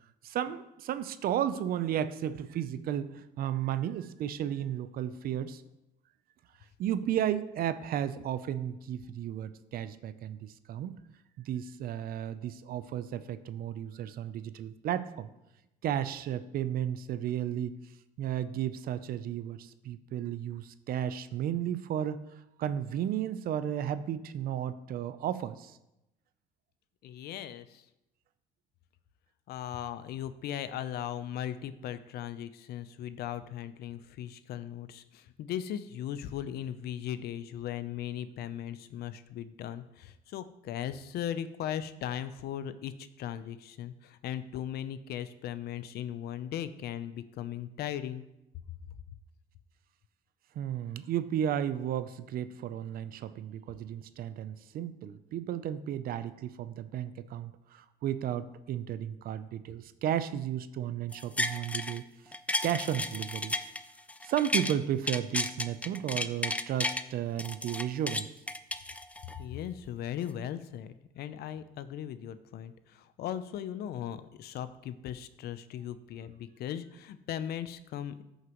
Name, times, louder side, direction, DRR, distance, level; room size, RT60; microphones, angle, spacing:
voice 1, 0.2-5.6 6.8-11.0 11.4-15.3 15.8-17.8 18.2-22.2 22.6-25.8 50.5-62.3 62.6-63.6 64.2-68.3, right 10 dB, 60° right, 13 dB, 0.6 m, -33 dB
voice 2, 27.0-27.9 29.5-48.2 69.3-78.2, left 10 dB, 70° left, 13 dB, 0.6 m, -38 dB
sound 1, 61.1-62.0 62.3-64.7 65.1-67.0 67.4-69.4 69.8-69.9, left 2 dB, 10° left, 0.4 m, -33 dB
14.0 x 6.6 x 3.0 m, 0.91 s
cardioid pair, 110°, 17 cm